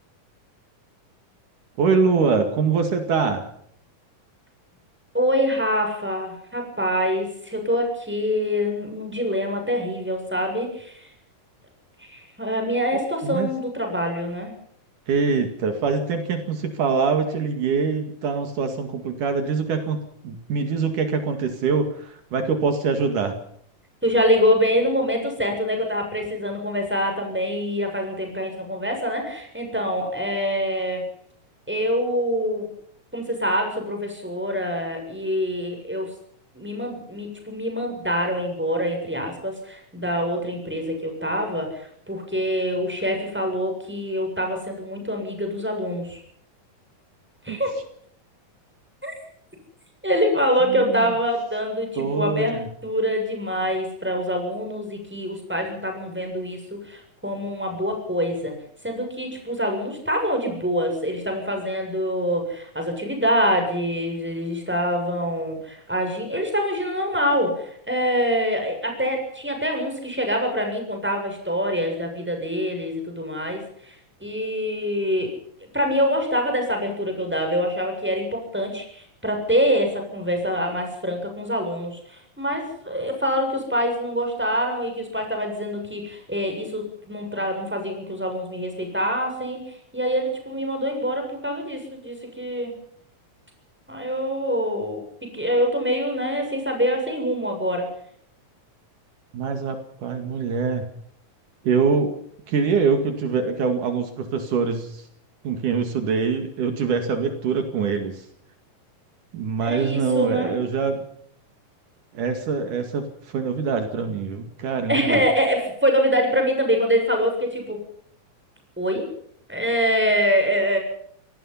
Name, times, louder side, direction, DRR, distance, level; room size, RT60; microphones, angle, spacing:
voice 1, 1.8-3.5 13.2-13.5 15.1-23.4 47.5-47.6 50.7-51.1 52.0-52.7 99.3-100.9 101.6-102.1 102.5-105.0 105.4-108.2 109.3-111.0 112.1-115.3, right 5 dB, 70° right, 6 dB, 3.6 m, -24 dB
voice 2, 5.1-11.1 12.0-14.5 24.0-31.0 31.7-32.7 33.1-36.1 36.5-46.2 47.4-47.8 49.0-49.2 50.0-58.5 58.8-73.9 74.2-75.3 75.7-92.7 93.9-95.0 95.3-97.9 109.6-110.5 114.9-117.8 118.8-119.1 119.5-120.8, equal, 5° right, 3 dB, 7.3 m, -25 dB
26.5 x 18.5 x 5.8 m, 0.66 s
omnidirectional pair, 3.8 m